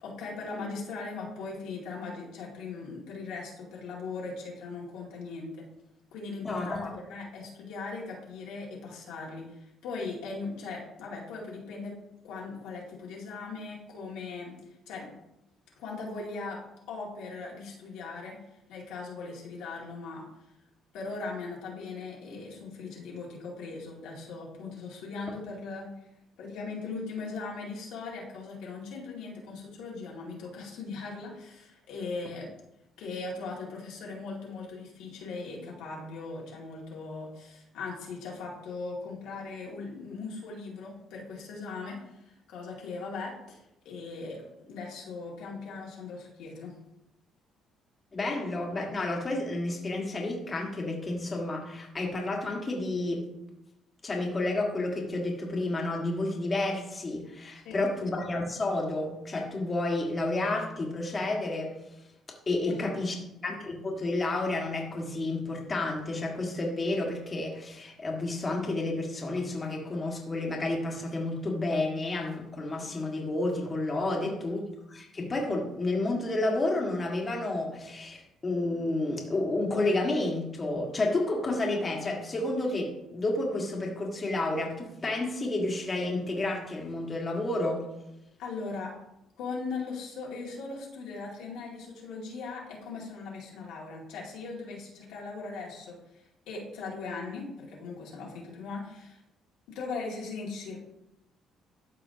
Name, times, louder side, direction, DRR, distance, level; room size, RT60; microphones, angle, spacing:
voice 1, 0.0-5.7 6.1-12.0 12.2-14.6 14.9-15.1 15.8-20.3 20.9-25.9 26.4-32.5 33.0-46.7 57.6-57.8 62.7-63.2 74.3-74.4 88.4-89.0 89.4-99.2 99.7-100.8, left 4 dB, 90° left, -3 dB, 2.2 m, -39 dB
voice 2, 6.4-6.9 48.1-53.3 54.0-61.7 62.5-63.2 63.4-87.9, left 2 dB, 30° left, 0 dB, 1.7 m, -30 dB
12.5 x 4.9 x 2.8 m, 0.86 s
cardioid pair, 100°, 0 cm